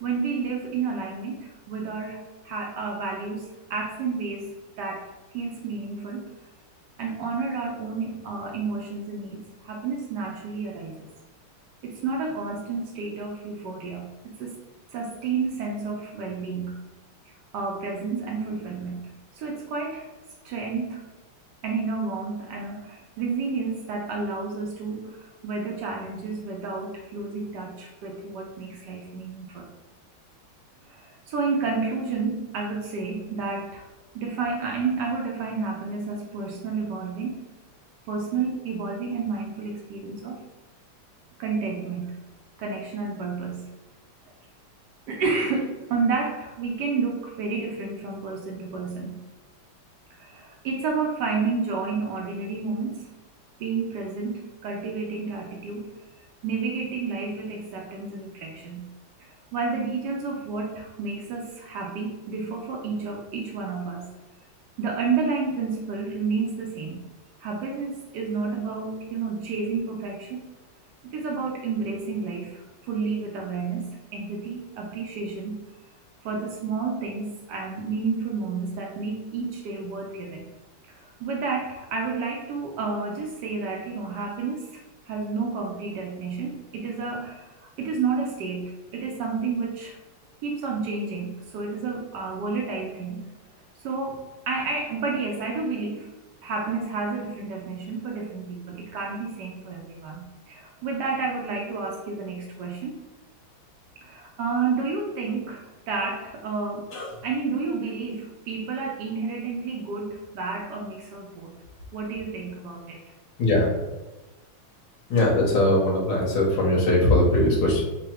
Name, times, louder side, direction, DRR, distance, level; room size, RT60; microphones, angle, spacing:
voice 1, 0.0-6.3 7.0-11.1 11.8-14.6 14.9-16.8 17.5-20.1 20.4-21.0 21.6-29.7 30.9-33.9 34.1-37.4 38.1-40.4 41.4-42.2 42.6-43.7 45.1-49.2 50.1-53.0 53.6-58.9 59.2-64.1 64.8-67.1 67.4-70.4 71.0-75.6 76.2-80.4 80.9-90.0 90.4-93.3 93.8-96.1 96.4-102.9 104.0-111.6 111.9-113.0, right 4 dB, 90° right, 0 dB, 0.9 m, -30 dB
voice 2, 115.1-117.8, left 1 dB, 65° left, -3 dB, 1.5 m, -20 dB
3.7 x 2.0 x 4.4 m, 1.1 s
omnidirectional pair, 2.4 m